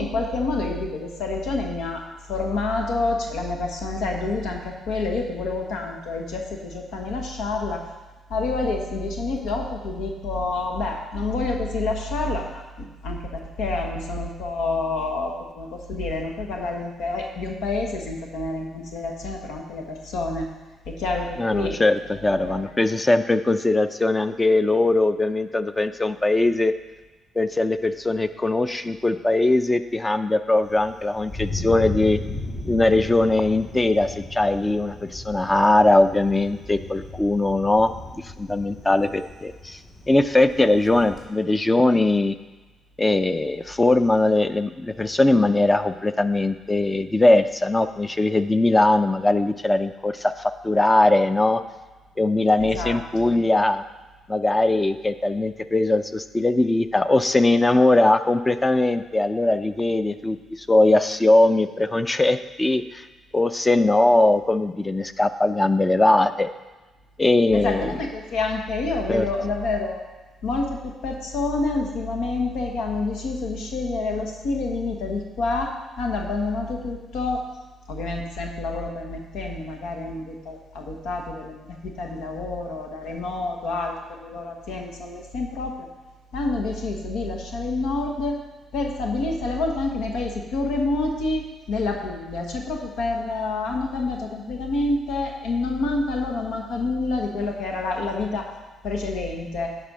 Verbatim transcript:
In qualche modo io dico, questa regione mi ha formato, cioè la mia personalità è dovuta anche a quella. Io che volevo tanto ai diciassette diciotto anni lasciarla, arrivo adesso dieci anni dopo che dico beh, non voglio così lasciarla, anche perché mi sono un po', come posso dire, non puoi parlare di un, di un paese senza tenere in considerazione però anche le persone. È chiaro che ah, no, certo, chiaro, vanno presi sempre in considerazione anche loro. Ovviamente quando pensi a un paese pensi alle persone che conosci in quel paese, ti cambia proprio anche la concezione di una regione intera. Se c'hai lì una persona cara, ovviamente qualcuno, no, di fondamentale per te. In effetti le regioni, le regioni eh, formano le, le, le persone in maniera completamente diversa, no? Come dicevi te di Milano, magari lì c'è la rincorsa a fatturare, no? E un milanese in Puglia magari che è talmente preso al suo stile di vita o se ne innamora completamente, allora rivede tutti i suoi assiomi e preconcetti, o se no, come dire, ne scappa a gambe levate. E... Esattamente così, anche io vedo davvero molte più persone ultimamente che hanno deciso di scegliere lo stile di vita di qua, hanno abbandonato tutto, ovviamente sempre lavoro permettendo, magari hanno adottato delle attività di lavoro da remoto, altro, le loro aziende sono messe in proprio, e hanno deciso di lasciare il nord per stabilirsi alle volte anche nei paesi più remoti della Puglia, cioè proprio per, hanno cambiato completamente e non manca a loro, non manca nulla di quello che era la, la vita precedente.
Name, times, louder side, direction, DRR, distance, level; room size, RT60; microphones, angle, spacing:
voice 1, 0.0-2.0 2.3-7.8 8.3-20.5 20.9-21.8 22.2-22.6 52.6-53.3 67.5-70.0 70.4-77.4 77.9-85.9 86.3-88.4 88.7-98.5 98.8-99.7, left 3 dB, 85° left, 2 dB, 1.1 m, -28 dB
voice 2, 21.4-26.7 27.4-32.2 32.7-37.9 38.4-39.8 40.1-42.4 43.0-51.6 52.2-53.8 54.3-63.0 63.3-66.5 67.2-67.9 69.1-69.3, left 2 dB, 15° left, 11 dB, 0.5 m, -20 dB
Thunder, 30.6-41.3, left 2 dB, 45° left, 2.3 m, -36 dB
10.0 x 4.2 x 6.1 m, 1.2 s
cardioid pair, 90°, 0 cm